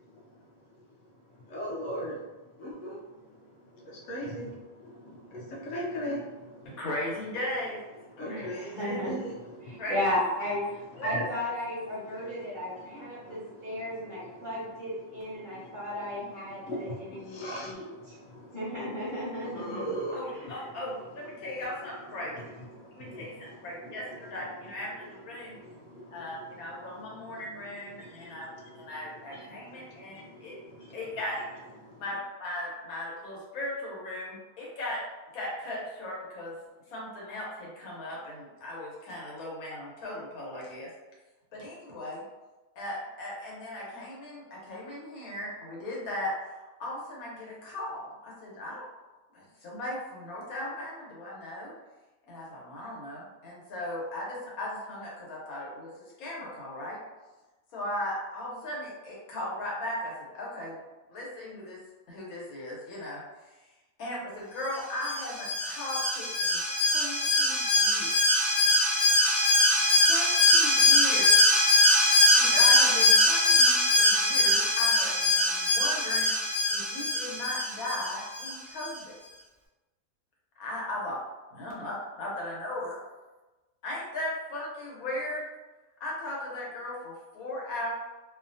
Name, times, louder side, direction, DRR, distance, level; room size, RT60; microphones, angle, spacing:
voice 1, 1.5-2.2 2.6-3.0 3.7-6.8 8.2-9.8 11.1-11.3 12.1-12.3 13.1-13.9 14.5-14.6 15.4-15.9 16.5-18.6 19.4-20.5 22.7-23.6 25.4-26.2 27.2-27.4 28.0-28.9 29.3-31.0 31.8-32.0, equal, 70° left, -3 dB, 0.9 m, -40 dB
voice 2, 6.8-7.8 8.2-8.5 8.8-9.0 9.8-10.0 10.4-10.5 11.0-11.3 20.1-22.4 22.9-25.5 26.1-28.5 28.7-30.1 30.4-30.6 30.9-31.4 32.0-35.0 35.3-36.5 36.9-40.9 41.5-42.2 42.8-48.8 49.3-51.7 52.3-57.0 57.7-60.8 61.1-61.8 62.1-63.2 63.5-63.6 64.0-68.5 70.0-76.3 76.7-79.2 80.6-81.2 81.5-83.0 83.8-85.4 86.0-87.9, left 1 dB, 85° left, -5 dB, 1.3 m, -37 dB
voice 3, 8.2-9.2 9.6-10.6 11.0-18.1 18.5-19.8 20.4-20.5, left 1 dB, 50° right, -8 dB, 0.6 m, -34 dB
Alarm, 65.0-78.5 78.8-78.9, left 1 dB, 40° left, 0.8 m, -22 dB
2.7 x 2.1 x 2.6 m, 1.1 s
omnidirectional pair, 1.5 m